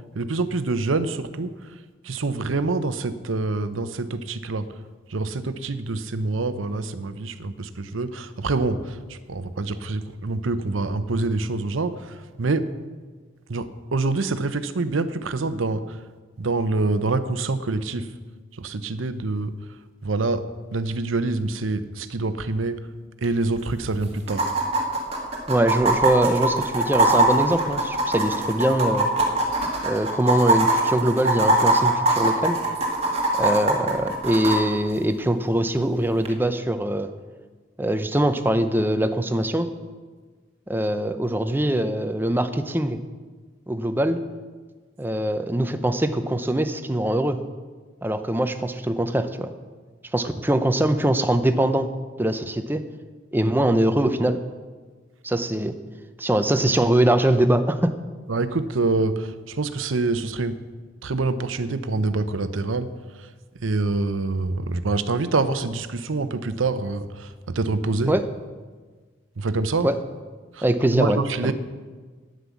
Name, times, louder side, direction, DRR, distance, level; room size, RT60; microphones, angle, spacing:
voice 1, 0.1-1.5 2.0-4.7 5.1-12.6 13.5-16.0 16.4-18.1 18.5-19.5 20.0-20.4 20.7-22.8 23.2-24.5 58.3-60.6 61.0-63.3 63.5-68.1 69.4-69.9 70.5-70.6 70.9-71.5, right 3 dB, 85° right, 12 dB, 0.7 m, -26 dB
sound 1, 23.2-23.3 23.6-23.7 24.3-34.6 36.2-36.3, right 2 dB, 30° right, 1.7 m, -21 dB
voice 2, 25.5-29.1 29.8-32.6 33.4-37.1 37.8-39.7 40.7-43.0 43.7-44.2 45.0-47.4 48.0-49.5 50.1-51.9 52.2-52.8 53.3-54.4 55.2-55.8 56.2-57.9 68.1-68.2 69.8-70.0 70.6-71.5, right 1 dB, 10° right, 9 dB, 0.6 m, -22 dB
9.9 x 9.6 x 7.1 m, 1.4 s
head